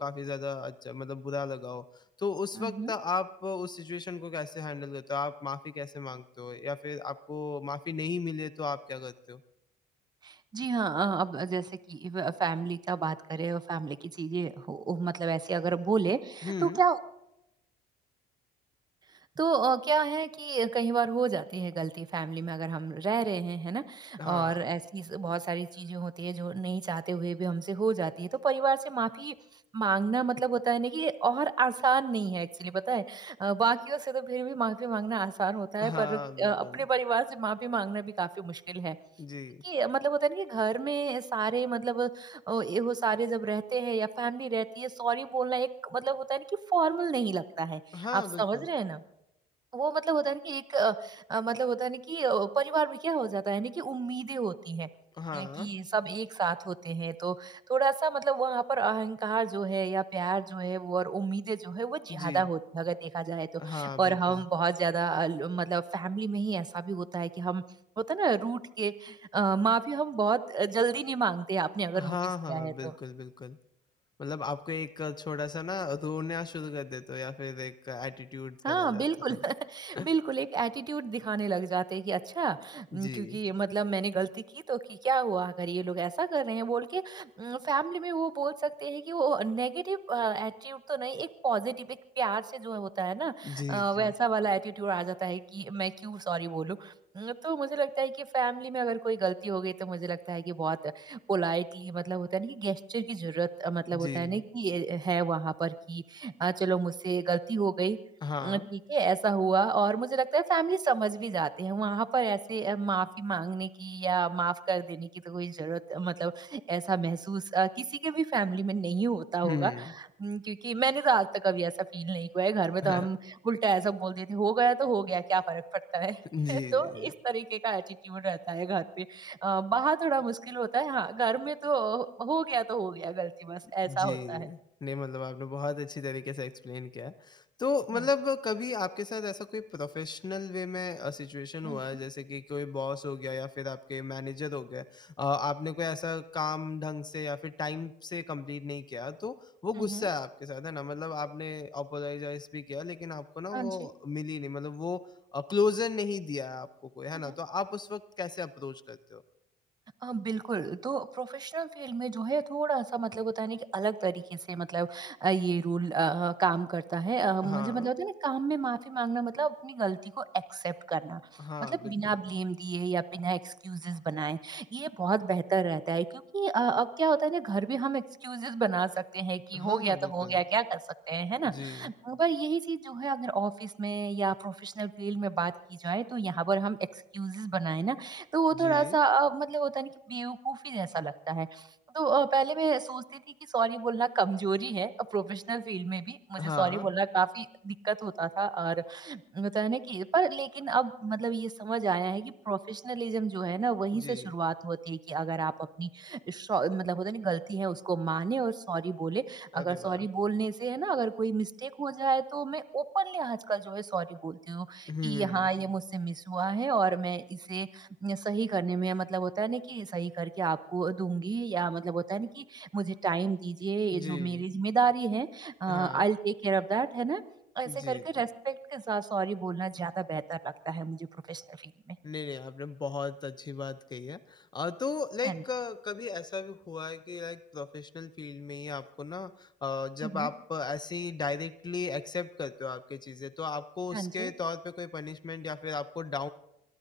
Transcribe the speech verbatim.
काफ़ी ज़्यादा अच्छा मतलब बुरा लगा हो, तो उस हुँ, वक़्त हुँ। आप उस सिचुएशन को कैसे हैंडल करते हो? आप माफ़ी कैसे माँगते हो? या फिर आपको माफ़ी नहीं मिले तो आप क्या करते हो? जी हाँ, अ, अब जैसे कि फ फैमिली का बात करें और फैमिली की चीज़ें हो मतलब ऐसे अगर बोले तो हुँ। क्या तो अ, क्या है कि कई बार हो जाती है गलती फैमिली में अगर हम रह रहे हैं, है ना? और हाँ। ऐसी स बहुत सारी चीज़ें होती हैं जो नहीं चाहते हुए भी हमसे हो जाती है। तो परिवार से माफ़ी माँगना मतलब होता है ना कि और आसान नहीं है एक्चुअली पता है? अ, बाकियों से तो फिर भी माफ़ी माँगना आसान होता है पर हाँ, अ, अपने बिल्कुल। परिवार से माफ़ी माँगना भी काफ़ी मुश्किल है। जी। कि मतलब होता है ना कि घर में सारे मतलब अ, ये वो सारे जब रहते हैं या फैमिली रहती है, सॉरी बोलना एक मतलब होता है ना कि फॉर्मल नहीं लगता है। आप हाँ, समझ बिल्कुल। रहे हैं ना? वो मतलब होता है ना कि एक अ अ, मतलब होता है ना कि अ, परिवार में क्या हो जाता है ना कि उम्मीदें होती हैं अ, हाँ। कि सब एक साथ होते हैं तो थोड़ा-सा मतलब वहाँ पर अहंकार जो है या प्यार जो है वो और उम्मीदें जो है वो ज़्यादा जी। होती है अगर देखा जाए तो। हाँ, और बिल्कुल। हम बहुत ज़्यादा अ, ल मतलब फैमिली में ही ऐसा भी होता है कि हम होता है ना रूठ के अ, माफ़ी हम बहुत अ, जल्दी नहीं माँगते आपने अगर नोटिस हाँ, किया हाँ, है तो। बिल्कुल, बिल्कुल। मतलब आपको एक छोटा-सा ना रोना शुरू कर देते हो या फिर एक एटीट्यूड सा आ हाँ, जाता है बिल्कुल। थोड़ा। बिल्कुल, एक एटीट्यूड दिखाने लग जाते हैं कि अच्छा उम, जी। क्योंकि मतलब मैंने गलती की तो कि क्या हुआ अगर ये लोग ऐसा कर रहे हैं बोल के उम, फैमिली में वो बोल सकते हैं कि वो नेगेटिव अ, एटीट्यूड तो नहीं, एक पॉजिटिव एक प्यार से जो होता है ना जी, अ, जी। वैसा वाला एटीट्यूड आ जाता है कि मैं क्यों सॉरी बोलूँ। उम, तो मुझे लगता है कि फैमिली में अगर कोई गलती हो गई तो मुझे लगता है कि बहुत पोलाइटली मतलब होता है ना कि गेस्चर की ज़रूरत मतलब होता है ना जी। कि ए है वहाँ पर कि अ, चलो मुझसे गलती हो गई अ, हाँ। ठीक है, ऐसा हुआ और मुझे लगता है फैमिली समझ भी जाते हैं। वहाँ पर ऐसे अ, माफ़ी माँगने की या माफ़ कर देने की तो कोई ज़रूरत मतलब ऐसा महसूस अ, किसी के भी फैमिली में नहीं होता होगा। हुँ। उम, क्योंकि मैंने तो आज तक कभी ऐसा फ़ील नहीं हुआ है। घर में तो हम उल्टा ऐसा बोल देते हैं, हो गया तो हो गया, क्या फ़र्क पड़ता है? जी, तो जी, जी। इस तरीके का एटीट्यूड रहता है घर पे। अ, बाहर थोड़ा मुश्किल होता है। हाँ, घर में तो हो गया तो हो गया गलती बस ऐसा जी, होता है। जी। नहीं मतलब आपने बहुत अच्छी तरीके से एक्सप्लेन किया है। तो हुँ। मतलब कभी आपके साथ ऐसा कोई प्रोफ़ेशनल वे में अ, सिचुएशन हुँ, हुआ है हुँ। जैसे कि कोई बॉस हो गया या फिर आपके मैनेजर हो गए अ, आपने कोई ऐसा काम ढंग से या फिर टाइम से कंप्लीट नहीं किया तो वो हुँ, गुस्सा हुँ। है आपके साथ, है ना? मतलब आपने अपोलोजाइज़ भी किया लेकिन आपको ना हाँ वो जी। मिली नहीं मतलब वो अ, क्लोज़र नहीं दिया है आपको कोई, है हुँ, ना? हुँ। तो आप उस वक़्त कैसे अप्रोच करते हो? अ, बिल्कुल, तो प्रोफ़ेशनल फ़ील्ड में जो है थोड़ा-सा मतलब होता है ना कि अलग तरीके से मतलब अ, ये रूल अ अ, काम करता है। अ, मुझे मतलब हाँ। होता है ना काम में माफ़ी माँगना मतलब अपनी गलती को एक्सेप्ट करना। हाँ, मतलब बिना बिल्कुल। ब्लेम दिए या बिना एक्सक्यूज़ेज़ बनाए, ये बहुत बेहतर रहता है क्योंकि अ, अब क्या होता है ना घर भी हम एक्सक्यूज़ेज़ बना सकते हैं कि हो हाँ, गया तो हो बिल्कुल। गया, क्या कर सकते हैं, है ना? जी। पर यही चीज़ जो है अगर ऑफ़िस में या प्रोफ़ेशनल फ़ील्ड में बात की जाए तो यहाँ पर हम एक्सक्यूज़ेज़ बनाए ना तो वो जी। थोड़ा-सा अ, मतलब होता है ना कि बेवकूफ़ी जैसा लगता है। तो अ, पहले मैं सोचती थी कि सॉरी बोलना कमज़ोरी है अ, प्रोफ़ेशनल फ़ील्ड में भी मुझे सॉरी हाँ। बोलना काफ़ी दिक्कत होता था और होता है ना कि पर लेकिन अब मतलब ये समझ आया है कि प्रोफ़ेशनलिज़्म जो है ना वहीं से जी। शुरुआत होती है कि अगर आप अपनी शॉ मतलब होता है ना गलती है उसको माने और सॉरी बोले। अगर अरे वाह! सॉरी बोलने से है ना अगर कोई मिस्टेक हो जाए तो मैं ओपनली आजकल जो है सॉरी बोलती हूँ कि हुँ। हाँ, ये मुझसे मिस हुआ है और मैं इसे न सही करने में मतलब होता है ना कि सही करके आपको दूँगी या मतलब होता है ना कि मुझे टाइम दीजिए, ये जो जी। मेरी ज़िम्मेदारी है अ, हाँ। I will take care of that है ना? ऐसे जी, करके जी। रेस्पेक्ट के साथ सॉरी बोलना ज़्यादा बेहतर लगता है मुझे प्रोफ़ेशनल फ़ील्ड में। नहीं, नहीं, आपने बहुत अच्छी बात कही है। अ, तो हाँ लाइक जी। कभी ऐसा भी हुआ है कि लाइक प्रोफ़ेशनल फ़ील्ड में ही आपको ना अ, हुँ, जब हुँ। आप ऐसे ही डायरेक्टली एक्सेप्ट करते हो आपकी चीज़ें, तो आपको हाँ उसके जी। तौर पे कोई पनिशमेंट या फिर आपको डाउन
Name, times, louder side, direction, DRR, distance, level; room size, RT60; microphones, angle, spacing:
voice 1, 0.0-9.4 16.4-16.8 24.2-24.6 35.8-36.8 39.2-39.6 47.9-48.7 55.2-55.7 62.1-62.5 63.6-64.4 71.9-73.6 74.2-79.4 79.9-80.1 82.9-83.4 93.4-94.1 103.9-104.4 108.2-108.7 119.4-119.9 122.8-123.1 126.3-127.1 133.9-155.0 155.3-159.2 167.4-167.9 171.4-171.9 179.5-180.4 181.5-181.9 188.6-189.0 196.4-196.8 203.9-204.3 209.5-210.1 214.9-215.5 223.9-224.4 225.7-226.1 227.7-228.0 232.0-246.3, left 4 dB, 25° left, 13 dB, 0.6 m, -35 dB
voice 2, 2.6-2.9 10.2-17.0 19.4-29.3 29.7-39.0 39.6-49.0 49.7-54.9 55.3-67.6 68.0-72.2 72.5-72.9 78.6-108.0 108.4-119.9 120.2-123.2 123.4-125.6 125.9-126.2 126.5-134.5 141.6-141.8 149.8-150.0 153.5-153.9 157.1-157.2 160.0-180.8 181.1-191.7 191.9-205.5 205.8-227.2 227.6-232.0 235.2-235.4 240.0-240.3 243.9-244.3, right 5 dB, 25° right, 13 dB, 0.8 m, -30 dB
24.0 x 22.0 x 2.7 m, 0.86 s
cardioid pair, 110°, 17 cm